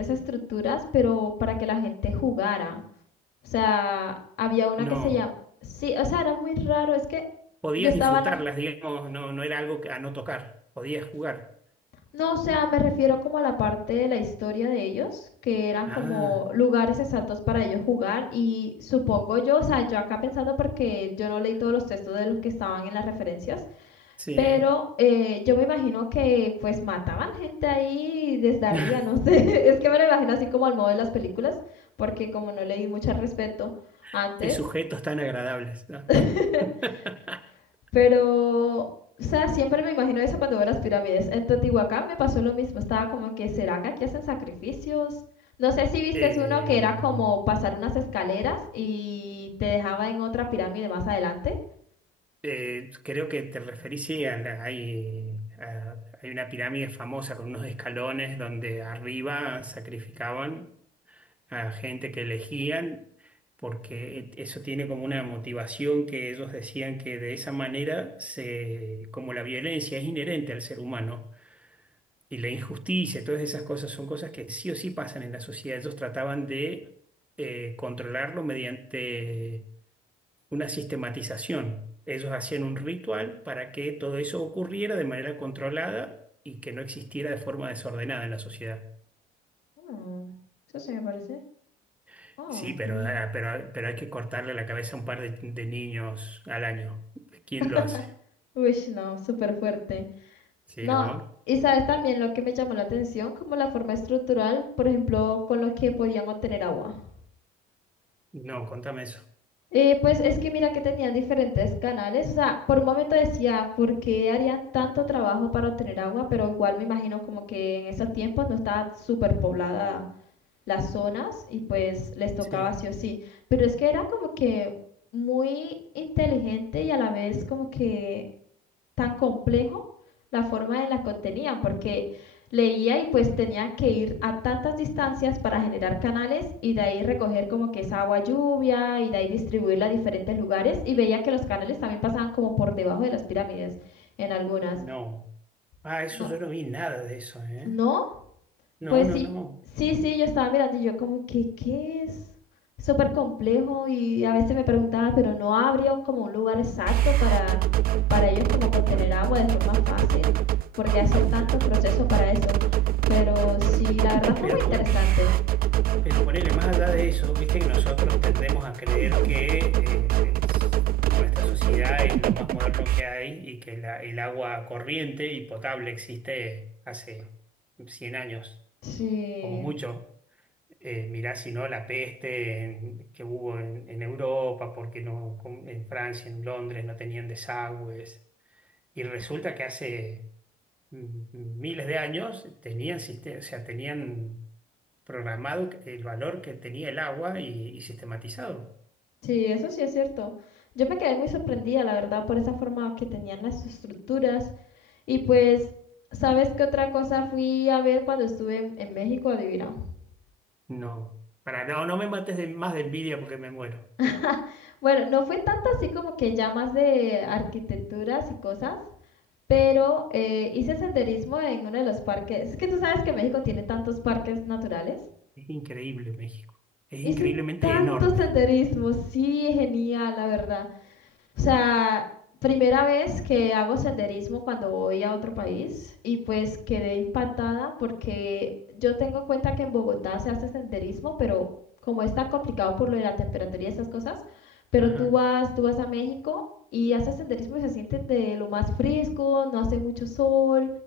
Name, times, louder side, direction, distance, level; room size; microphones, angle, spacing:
voice 1, 0.0-2.8 3.4-5.3 5.7-7.2 7.8-8.3 12.1-23.6 24.4-31.5 32.0-33.7 34.1-34.5 36.1-36.6 37.9-38.8 39.2-45.1 45.6-51.6 89.8-90.3 90.7-91.4 92.4-93.1 98.5-100.0 100.8-101.1 101.5-107.0 109.7-120.0 120.7-123.2 123.5-124.7 125.1-128.2 129.0-129.8 130.3-143.7 144.2-144.8 147.6-148.0 148.9-149.3 149.8-152.2 152.8-157.6 158.1-160.3 160.8-162.5 163.1-165.3 178.8-179.7 199.2-200.3 200.7-204.4 205.1-205.6 206.2-209.8 214.0-218.8 219.5-225.0 227.0-227.3 227.6-230.7 231.4-232.0 232.4-241.5 241.9-244.1 244.7-246.4 246.7-250.7, left 7 dB, 75° left, 3.4 m, -25 dB
voice 2, 4.8-5.2 7.6-11.4 15.9-16.4 24.2-24.6 28.7-29.0 34.0-36.1 36.6-37.4 46.1-47.2 52.4-60.7 61.1-63.3 63.6-71.8 72.3-76.9 77.4-79.6 80.5-86.2 86.4-88.9 92.1-98.1 100.7-101.2 108.3-109.2 122.5-122.8 144.7-145.3 145.8-147.8 148.8-149.6 161.3-161.7 164.2-164.8 166.0-170.8 171.1-177.3 177.8-178.6 179.4-180.0 180.8-188.2 189.0-190.2 190.9-194.4 195.1-198.7 210.7-211.2 211.5-213.8 225.4-226.4 226.9-228.3 244.8-245.2, right 1 dB, 10° right, 1.6 m, -33 dB
sound 1, 156.9-173.0, right 15 dB, 60° right, 0.6 m, -23 dB
25.0 x 16.0 x 2.6 m
cardioid pair, 110°, 17 cm